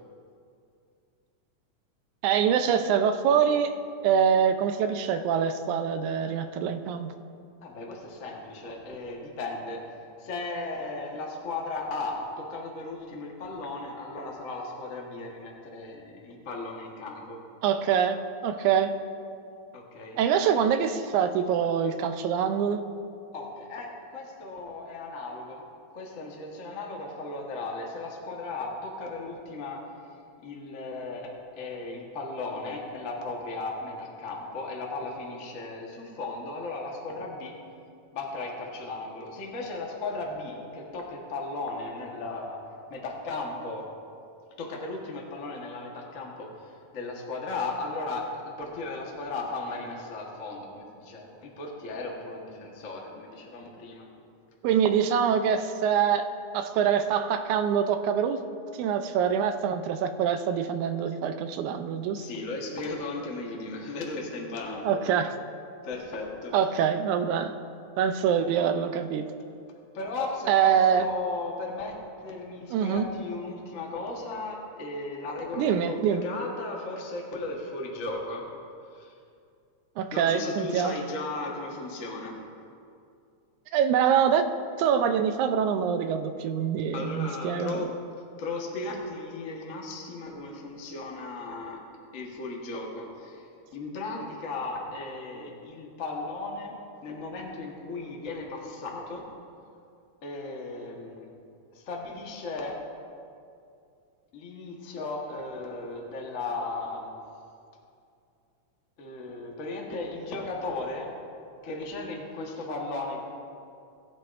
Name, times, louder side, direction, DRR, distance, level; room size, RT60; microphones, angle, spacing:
voice 1, 2.2-3.7 4.0-7.1 17.6-18.9 20.2-22.8 54.6-56.3 56.5-58.4 58.7-62.3 64.8-65.3 66.5-67.6 68.0-69.3 70.5-71.1 72.7-73.1 75.6-76.3 80.0-80.9 83.7-84.5 84.8-87.9, right 8 dB, 90° right, 8 dB, 2.1 m, -25 dB
voice 2, 7.6-9.8 10.2-17.4 19.7-20.2 23.3-25.6 25.9-29.8 30.4-37.5 38.1-42.6 42.9-43.9 44.6-54.1 62.2-65.0 65.8-66.5 69.9-78.4 78.9-79.1 80.1-82.4 86.9-87.8 88.4-91.8 92.1-93.4 93.7-96.7 97.0-99.2 100.2-101.3 101.7-102.8 104.3-107.1 109.0-111.1 111.6-113.2, left 3 dB, 50° left, -1 dB, 0.9 m, -36 dB
18.5 x 9.2 x 2.5 m, 2.5 s
omnidirectional pair, 3.4 m